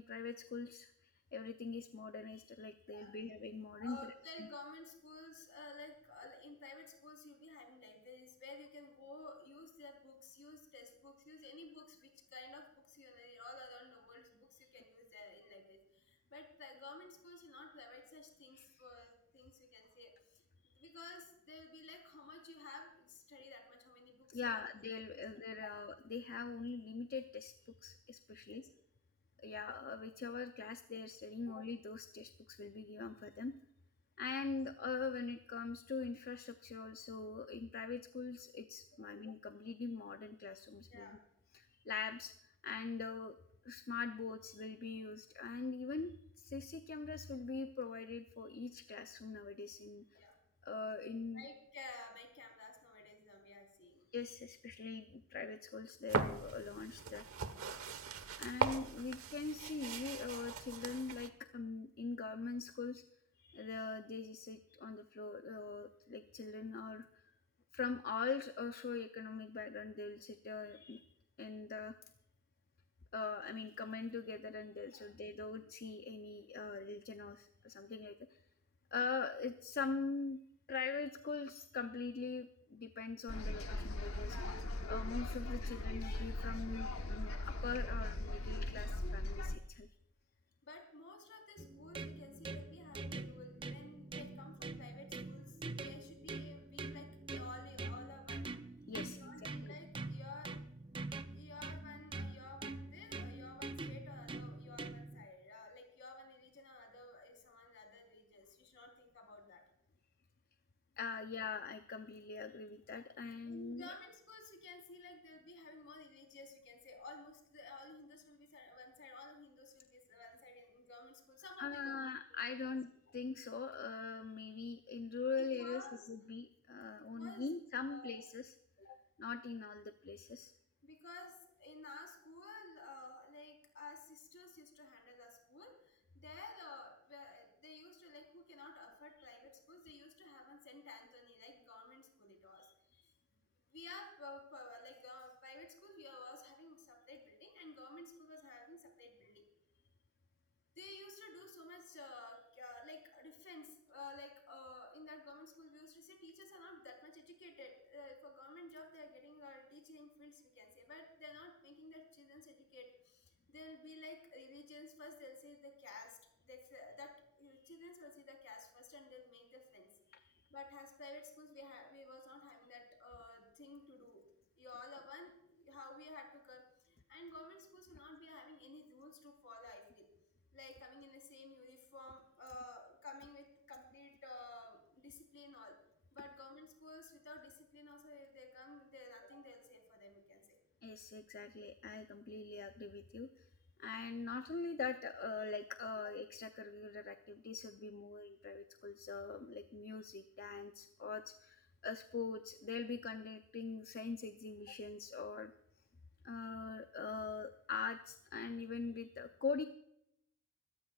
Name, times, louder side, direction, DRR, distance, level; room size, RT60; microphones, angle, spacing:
voice 1, 0.0-4.1 4.4-4.5 18.6-18.8 20.8-20.9 24.3-28.6 29.4-33.6 34.2-41.2 41.5-43.4 43.6-50.2 50.6-51.4 54.1-57.2 58.4-63.0 63.4-67.1 67.7-71.1 71.4-72.0 73.1-78.4 78.9-80.4 80.7-84.6 84.9-89.9 98.9-99.7 111.0-113.9 121.6-128.6 128.9-130.5 142.6-142.7 170.1-170.3 190.8-193.5 193.8-205.5 206.2-209.7, left 5 dB, 45° left, 9 dB, 0.6 m, -43 dB
voice 2, 3.8-20.4 20.7-24.7 25.6-25.7 28.5-28.7 31.5-31.6 39.0-39.1 40.9-41.2 50.2-50.4 51.3-54.0 74.9-75.1 90.6-98.5 98.9-100.5 101.1-109.6 113.4-122.0 122.6-122.7 125.6-126.1 127.0-127.4 127.8-128.2 128.8-129.0 130.8-142.7 143.7-149.4 150.8-169.9 170.5-174.2 174.6-180.1 180.5-185.7 186.1-190.6, left 3 dB, 60° left, 3 dB, 3.9 m, -54 dB
sound 1, 56.1-61.3, right 4 dB, 80° right, 1.2 m, -40 dB
sound 2, 83.3-89.6, left 1 dB, 80° left, 1.0 m, -39 dB
sound 3, 91.6-105.3, right 3 dB, 25° right, 0.6 m, -45 dB
25.0 x 14.0 x 2.4 m, 0.77 s
head